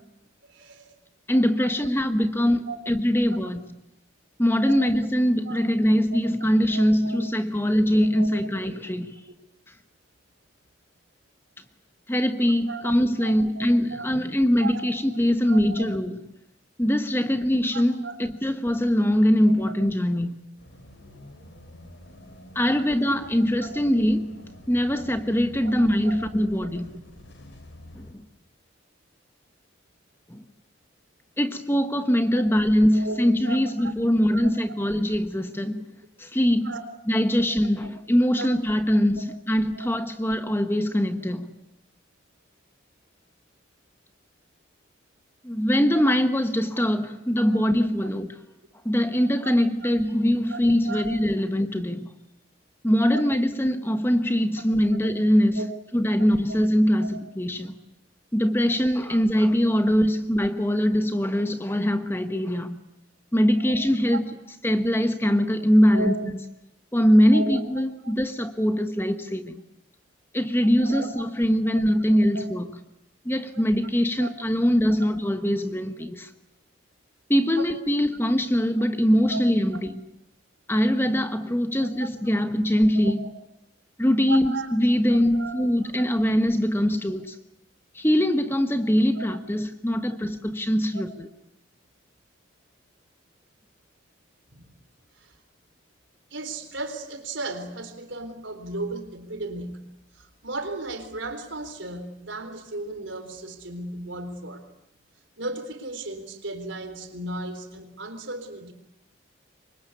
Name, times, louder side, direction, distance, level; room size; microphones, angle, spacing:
voice 1, 0.4-0.9 1.6-1.7 2.7-2.8 3.3-3.4 4.7-4.8 5.4-5.6 6.1-6.2 6.7-7.3 8.0-8.3 9.2-9.3 12.7-12.9 13.2-14.1 14.6-14.8 15.4-15.9 17.7-18.2 23.6-23.8 24.9-25.0 25.6-26.2 26.6-26.7 32.3-32.5 32.9-33.9 34.3-34.8 36.6-36.8 37.3-37.4 37.8-37.9 38.4-38.8 39.2-39.3 39.7-39.9 41.2-41.3 49.4-49.6 49.8-49.9 50.5-50.6 50.9-51.0 53.1-53.2 55.6-55.7 56.5-56.6 57.0-57.2 59.1-59.2 63.7-63.8 64.1-64.2 65.9-66.2 67.3-67.6 68.0-68.1 70.8-71.1 72.1-72.5 74.2-74.3 79.3-79.4 79.7-79.8 81.8-81.9 83.0-83.1 84.3-84.7 85.1-86.0 89.2-89.3 90.1-90.2 90.9-91.0 94.5-94.7 95.2-95.3 96.3-104.6 105.4-108.7, right 2 dB, 75° right, 4.1 m, -36 dB
voice 2, 1.3-3.6 4.4-9.2 12.1-16.2 16.8-20.4 22.5-24.3 24.7-26.9 27.9-28.3 30.3-30.4 31.4-35.8 36.2-36.8 37.1-41.5 45.4-48.4 48.8-52.1 52.8-55.6 55.9-57.7 58.3-62.8 63.3-64.3 64.6-66.3 66.9-69.6 70.3-72.7 73.2-76.3 77.3-79.9 80.7-83.2 84.0-87.4 87.9-91.3, equal, 10° left, 1.3 m, -22 dB
sound 1, 20.6-28.1, left 1 dB, 65° left, 5.1 m, -47 dB
28.5 x 24.5 x 8.5 m
head